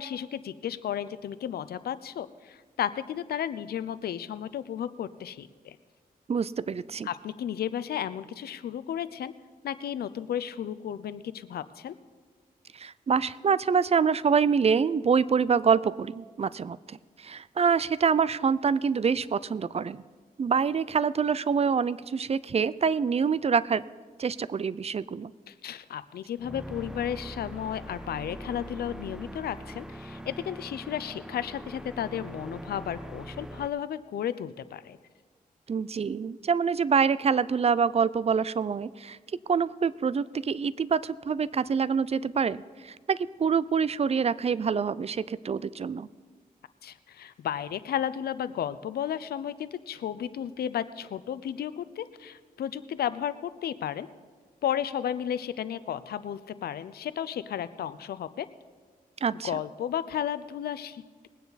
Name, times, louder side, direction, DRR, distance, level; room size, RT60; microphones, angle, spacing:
voice 1, 0.0-5.8 7.0-9.3 9.6-11.9 25.5-35.0 46.8-54.1 54.6-58.5 59.4-61.3, left 9 dB, 90° left, 15 dB, 0.6 m, -33 dB
voice 2, 6.3-7.1 12.7-20.0 20.4-23.8 24.2-25.3 35.7-39.2 39.5-46.1 59.2-59.6, right 6 dB, 40° right, 18 dB, 0.4 m, -26 dB
sound 1, 26.4-33.7, right 1 dB, 5° right, 0.7 m, -42 dB
21.0 x 9.3 x 4.1 m, 1.5 s
cardioid pair, 70°, 16 cm